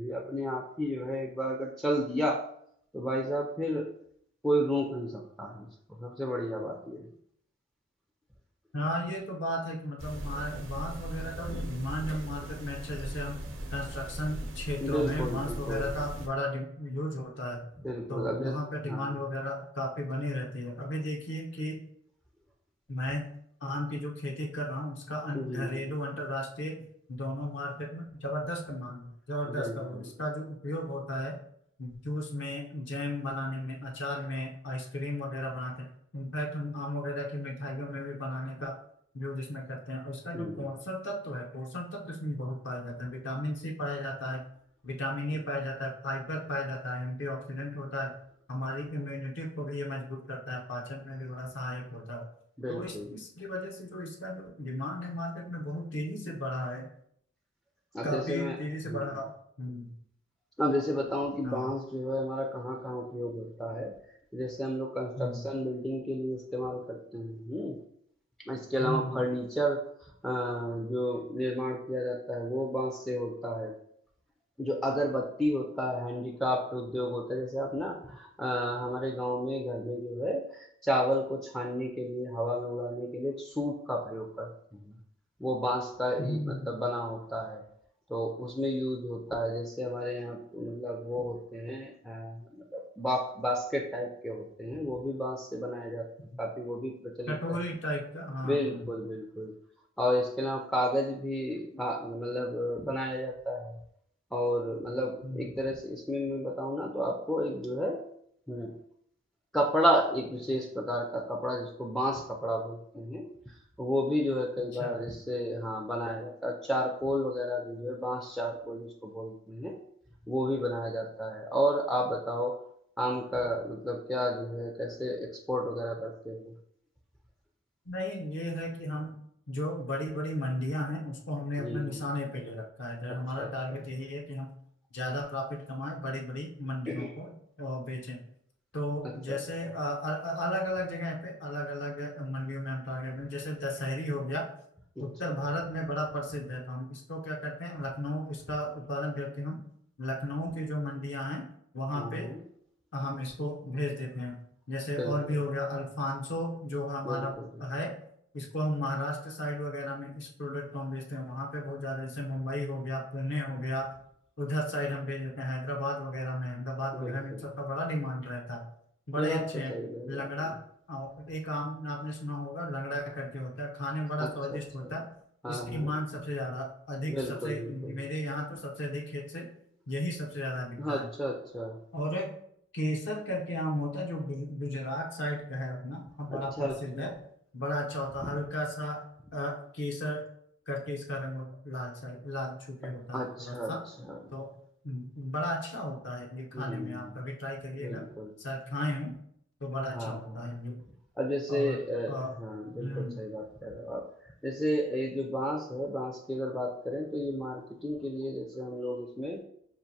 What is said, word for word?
अपने आप ही जो है एक बार अगर चल दिया तो भाई साहब फिर कोई रोक नहीं सकता है इसको। सबसे बढ़िया बात ये है। हाँ ये तो बात है कि मतलब बांस वगैरह का डिमांड जब मार्केट में अच्छा, जैसे हम कंस्ट्रक्शन क्षेत्रों में बांस वगैरह का बड़ा यूज होता है तो वहाँ पे डिमांड वगैरह काफी बनी रहती है। अभी देखिए कि मैं आम की जो खेती कर रहा हूँ उसका घरेलू अंतरराष्ट्रीय दोनों मार्केट में जबरदस्त मांग जबरदस्त है। इसका जो उपयोग होता है जूस में, जैम बनाने में, अचार में, आइसक्रीम वगैरह बनाते हैं, इनफैक्ट हम आम वगैरह की मिठाइयों में भी बनाने का यूज इसमें करते हैं। उसका जो पोषण तत्व है पोषण तत्व इसमें बहुत पाया जाता है। विटामिन सी पाया जाता है, विटामिन ए पाया जाता है, फाइबर पाया जाता है, एंटीऑक्सीडेंट होता है, हमारी इम्यूनिटी को भी ये मजबूत करता है, पाचन में भी बड़ा सहायक होता है। तो इस, इसकी वजह से जो इसका जो डिमांड है मार्केट में बहुत तेजी से बढ़ा है, काफी तेजी से बढ़ा। अब जैसे बताऊं कि बांस जो है हमारा कहाँ कहाँ उपयोग होता है। जैसे हम लोग कंस्ट्रक्शन बिल्डिंग के लिए इस्तेमाल करते हैं। इसके अलावा फर्नीचर जो निर्माण किया जाता है वो बांस से होता है। जो अगरबत्ती होता है, हैंडीक्राफ्ट उद्योग होता है। जैसे आप ना हमारे गांव में घर में जो है चावल को छानने के लिए, हवा में उड़ाने के लिए सूप का प्रयोग करते हैं, वो बांस का ही मतलब बना होता है तो उसमें यूज होता है। जैसे हमारे यहाँ मतलब वो होते हैं मतलब बा, बास्केट टाइप के होते हैं, वो भी बांस से बनाए जाते हैं, काफी वो भी प्रचलित टाइप का। हाँ। बिल्कुल बिल्कुल। और इसके अलावा कागज भी मतलब बनाया जाता है। और मतलब एक तरह से इसमें मैं बताऊँ ना तो आपको एक जो है कपड़ा, एक विशेष प्रकार का कपड़ा जिसको बांस कपड़ा बोलते हैं, वो भी जो है कई बार इससे हाँ बनाया जाता है। चारकोल वगैरह भी जो है बांस चारकोल जिसको बोलते हैं वो भी बनाया जाता है। और आप बताओ आम का मतलब क्या जो है कैसे एक्सपोर्ट वगैरह करते हो? नहीं, ये है कि हम जो बड़ी बड़ी मंडियां हैं उसको हमने अपने निशाने पे ले रखा है। जब हमारा टारगेट यही है कि हम ज़्यादा प्रॉफिट कमाएं, बड़ी बड़ी मंडियों को बेचें। तो जैसे अलग अलग जगह पे अलग अलग मंडियों में हम टारगेट में, जैसे दशहरी हो गया उत्तर भारत में बड़ा प्रसिद्ध है, तो हम इसको क्या करते हैं लखनऊ इसका उत्पादन करके हम लखनऊ की जो मंडियां हैं वहाँ पे हम इसको भेज देते हैं। जैसे और भी हो गया अल्फांसो जो हमारा है, इसको हम महाराष्ट्र साइड वगैरह में इस प्रोडक्ट को हम बेचते हैं, वहाँ पे बहुत ज़्यादा। जैसे मुंबई हो गया, पुणे हो गया, उधर साइड हम भेज देते हैं। हैदराबाद वगैरह में अहमदाबाद वगैरह में सबका बड़ा डिमांड रहता है, बड़े अच्छे हैं। लंगड़ा एक आम आपने सुना होगा, लंगड़ा का करके होता है, खाने में बड़ा स्वादिष्ट होता है। इसकी मांग सबसे ज्यादा अधिक सबसे मेरे यहाँ तो सबसे अधिक खेत से यही सबसे ज्यादा बिकता है। अच्छा अच्छा। और केसर करके आम होता है जो गुजरात साइड का है अपना, बड़ा प्रसिद्ध है, बड़ा अच्छा होता है। हल्का सा केसर करके इसका रंग लाल साइड लाल छूटे होता है। अच्छा अच्छा। तो बड़ा अच्छा होता है ये खाने में, आप कभी ट्राई करिएगा, शायद खाए हो तो बड़ा अच्छा होता है ये। अब जैसे बिल्कुल सही बात कह रहे हो आप। जैसे ये जो बांस है, बांस की अगर बात करें तो ये मार्केटिंग के लिए जैसे हम लोग इसमें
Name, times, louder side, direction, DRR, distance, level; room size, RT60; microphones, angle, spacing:
voice 1, 0.0-2.4 2.9-3.9 4.4-7.0 14.8-15.9 17.8-18.6 18.9-19.1 25.3-25.8 29.5-30.0 40.3-40.7 52.6-53.1 57.9-58.6 58.9-59.0 60.6-63.9 64.3-67.8 68.5-73.7 74.6-84.5 84.9-85.0 85.4-87.6 88.1-96.1 96.4-97.6 98.4-99.5 100.0-103.8 104.3-108.0 108.5-108.7 109.5-119.8 120.3-122.6 123.0-126.5 131.6-132.0 133.4-133.8 136.9-137.1 139.0-139.4 145.0-145.1 152.0-152.4 155.0-155.1 157.0-157.5 166.9-167.4 169.2-169.4 169.7-170.3 174.2-174.6 175.4-175.9 177.1-178.0 180.8-181.8 186.3-187.1 188.2-188.3 193.1-193.7 194.0-194.2 196.5-197.1 197.8-198.3 199.9-200.5 201.2-204.1 204.4-209.4, equal, ahead, -1 dB, 0.3 m, -32 dB
voice 2, 8.7-13.4 13.7-17.7 18.1-21.8 22.9-23.3 23.6-31.4 31.8-38.8 39.1-44.4 44.8-48.1 48.5-52.3 52.7-56.9 58.0-59.3 59.6-59.9 61.4-61.7 65.2-65.4 68.8-69.2 86.2-86.7 97.3-98.9 105.2-105.5 114.8-115.0 127.9-134.5 134.9-138.2 138.7-144.5 145.0-149.6 150.0-151.5 151.7-152.3 152.9-154.4 154.7-157.9 158.3-163.9 164.4-168.7 169.1-169.7 170.1-170.6 170.9-175.1 175.5-179.5 179.9-181.0 181.9-182.3 182.7-187.1 187.5-189.0 189.3-190.2 190.7-193.8 194.3-194.5 194.8-198.1 198.4-199.2 199.6-200.8 201.5-201.8 202.1-202.3 202.8-203.2, left 1 dB, 65° left, 0 dB, 0.6 m, -35 dB
sound 1, 10.0-16.3, right 1 dB, 80° right, 0.7 m, -39 dB
5.6 x 2.5 x 2.7 m, 0.68 s
head